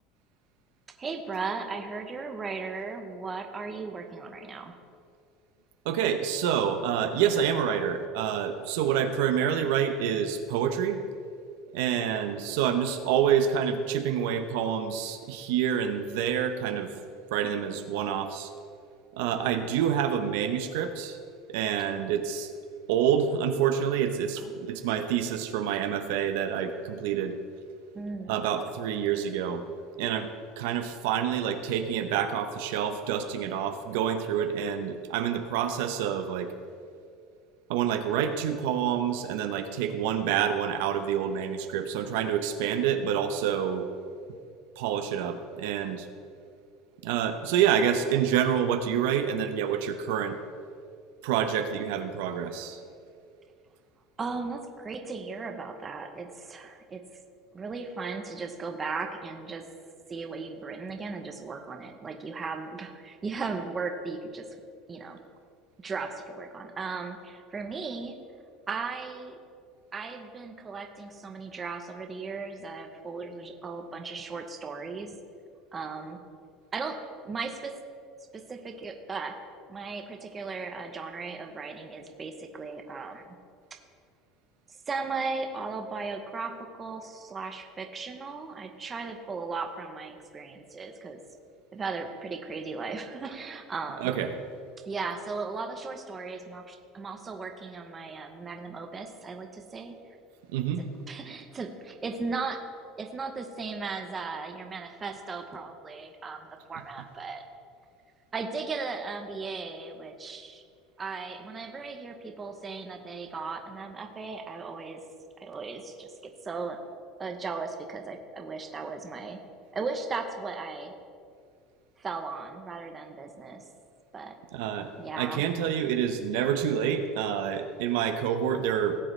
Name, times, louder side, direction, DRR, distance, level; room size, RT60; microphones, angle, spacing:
voice 1, 1.0-4.7 24.4-24.5 27.9-28.3 54.2-57.0 57.5-59.6 60.1-64.4 64.9-65.2 65.8-68.2 68.7-69.4 69.9-75.1 75.7-76.2 76.7-77.0 77.2-77.7 78.3-79.4 79.7-83.3 84.9-91.2 91.7-94.1 94.8-100.0 100.8-102.6 103.0-107.4 108.3-110.6 111.0-115.0 115.4-116.1 116.4-116.8 117.2-119.4 119.7-120.9 122.0-123.6 124.1-124.3 125.0-125.5, right 4 dB, 20° right, 4 dB, 0.9 m, -36 dB
voice 2, 5.8-11.0 11.7-16.9 17.3-18.5 19.1-21.2 21.5-22.5 22.9-27.3 28.3-29.6 30.0-36.5 37.7-43.9 44.8-46.1 47.0-50.4 51.2-52.8 94.0-94.3 100.5-100.8 124.5-129.0, right 8 dB, 80° right, 7 dB, 0.8 m, -27 dB
17.5 x 7.7 x 3.3 m, 2.3 s
cardioid pair, 155°, 0 cm